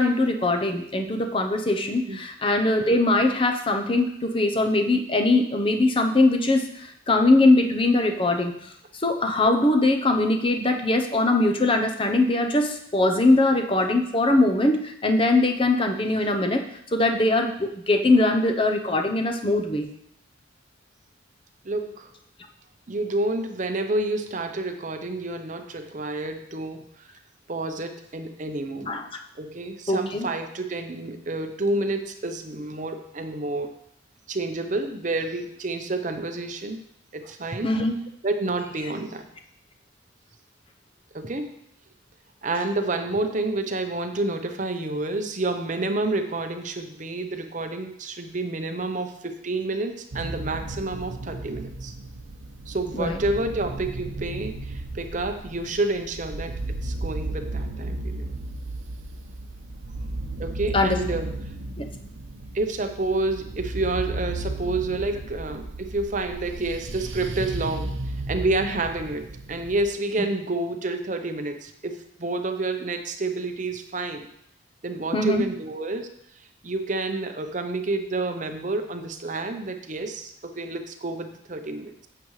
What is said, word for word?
into recording, into the conversation, and uh, they might have something to face, or maybe any maybe something which is coming in between the recording. So how do they communicate that yes, on a mutual understanding, they are just pausing the recording for a moment and then they can continue in a minute, so that they are getting done with the recording in a smooth way. Look, you don't, whenever you start a recording, you're not required to pause it in any moment. Okay, some Okay. five to ten, uh, two minutes is more and more changeable, where we change the conversation, it's fine, Mhm. but not beyond that. Okay. And the one more thing which I want to notify you is your minimum recording should be the recording should be minimum of fifteen minutes and the maximum of thirty minutes. So Right. whatever topic you pay pick up, you should ensure that it's going with that time period. Okay, and uh, Understood. Yes. if suppose if you are uh, suppose uh, like uh, if you find that yes, the script is long and we are having it, and yes, we can go till thirty minutes if both of your net stability is fine, then what you can Mm-hmm. do is you can uh, communicate the member on the slack that yes, okay, let's go with the thirty minutes.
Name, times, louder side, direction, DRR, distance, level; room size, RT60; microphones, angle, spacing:
voice 1, 0.0-16.6 16.9-19.9 28.9-29.0 29.9-30.3 37.6-38.0 52.9-53.2 60.7-61.0 61.8-61.9 75.1-75.4, left 2 dB, 25° left, 4 dB, 0.7 m, -21 dB
voice 2, 21.6-22.1 22.9-27.1 27.5-29.0 29.4-33.7 34.3-36.8 37.1-37.7 38.2-39.3 41.1-41.5 42.4-51.9 52.7-56.5 56.8-58.3 60.4-61.3 62.5-67.9 68.3-74.3 74.8-76.1 76.6-82.1, right 2 dB, 40° right, 6 dB, 0.7 m, -29 dB
sound 1, 50.1-69.9, right 2 dB, 70° right, 0.7 m, -34 dB
9.2 x 7.7 x 3.2 m, 0.72 s
head